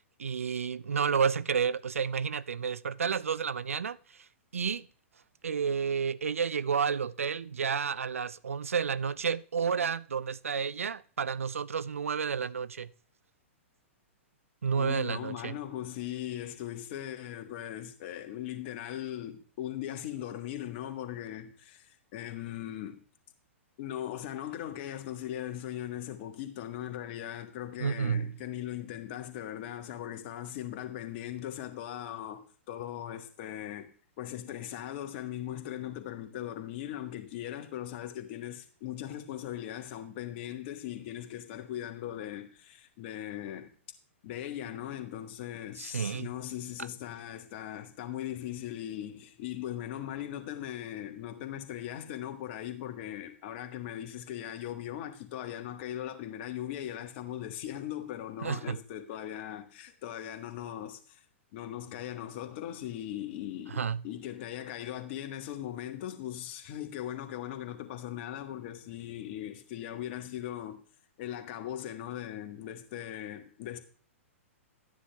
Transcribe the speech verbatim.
Y no lo vas a creer. O sea, imagínate, me desperté a las dos de la mañana y eh, ella llegó al hotel ya a las once de la noche, hora donde está ella, para nosotros nueve de la noche. Nueve de Uy, la no, noche. mano, pues sí, estuviste, pues, eh, literal un día sin dormir, ¿no? Porque, em, no, o sea, no creo que hayas conciliado el sueño en ese poquito, ¿no? En realidad creo Mm, que, mm. que ni lo intentaste, ¿verdad? O sea, porque estabas siempre al pendiente, o sea, todo, todo, este, pues estresado, o sea, el mismo estrés no te permite dormir, aunque quieras, pero sabes que tienes muchas responsabilidades aún pendientes y tienes que estar cuidando de, de de ella, ¿no? Entonces, Sí. no, sí, sí, sí, está, está, está muy difícil y, y pues menos mal y no te me, no te me estrellaste, ¿no? Por ahí, porque ahora que me dices que ya llovió, aquí todavía no ha caído la primera lluvia y ya la estamos deseando, pero no, este, todavía, todavía no nos, no nos cae a nosotros y, y, Ajá. y que te haya caído a ti en esos momentos, pues, ay, qué bueno, qué bueno que no te pasó nada, porque así, este, ya hubiera sido el acabose, ¿no? De, de este, de este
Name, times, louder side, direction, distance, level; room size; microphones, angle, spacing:
voice 1, 0.2-4.3 4.5-4.9 5.4-12.9 14.6-15.6 27.8-28.4 45.8-46.3 58.4-58.8 63.7-64.0, right 6 dB, 85° right, 0.4 m, -31 dB
voice 2, 14.7-23.0 23.8-33.9 34.2-43.7 44.2-61.2 61.5-70.8 71.2-73.8, left 11 dB, 50° left, 1.5 m, -39 dB
12.0 x 9.7 x 3.4 m
hypercardioid pair, 115°, 7 cm